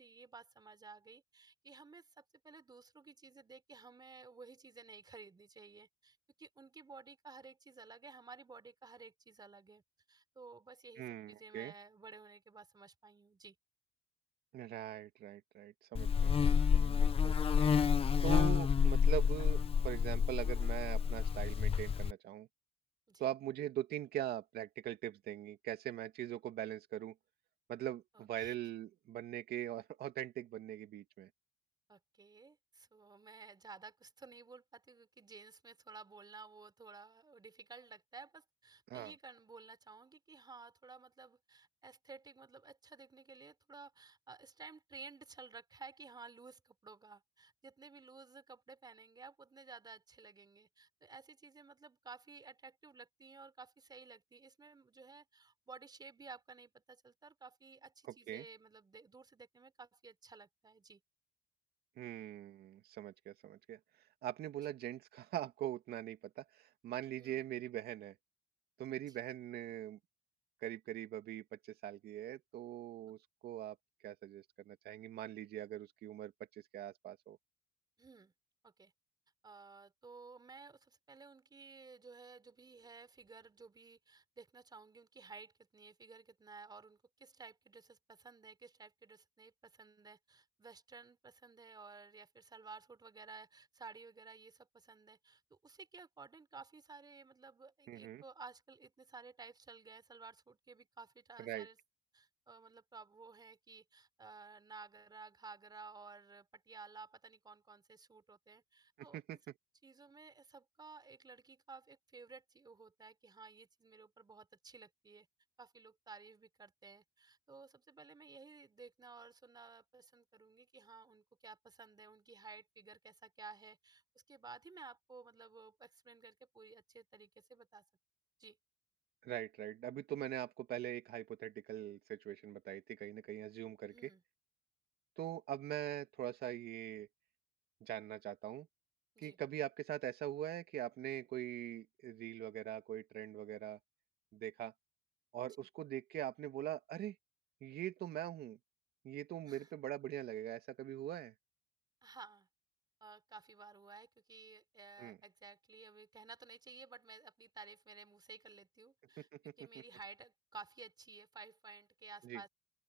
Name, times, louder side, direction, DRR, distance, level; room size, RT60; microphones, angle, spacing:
voice 1, 0.0-9.8 10.1-13.6 18.1-18.3 23.1-23.3 28.1-28.5 31.9-61.0 67.2-67.4 69.0-69.2 78.0-78.3 78.6-78.9 79.4-101.8 102.1-109.4 109.8-115.3 115.6-124.0 124.3-127.8 128.4-128.6 133.9-134.2 139.2-139.4 145.5-145.7 149.4-149.7 152.0-152.5 153.0-162.5, right 4 dB, 25° right, 4.5 m, -55 dB
voice 2, 11.0-11.7 14.5-17.4 18.2-22.5 23.2-27.1 27.7-31.3 38.9-39.1 58.3-58.4 62.0-63.8 64.2-68.2 68.8-70.0 70.6-73.8 74.0-77.4 97.9-98.2 101.4-101.7 109.1-109.4 129.2-134.1 135.2-137.1 137.8-138.7 139.2-143.8 144.3-144.7 145.3-147.1 147.6-148.6 149.0-151.3 155.0-155.2 159.2-159.3 162.2-162.4, right 12 dB, 70° right, 2.4 m, -42 dB
Buzz, 16.0-22.1, left 6 dB, 35° left, 0.9 m, -29 dB
open air
cardioid pair, 110°, 17 cm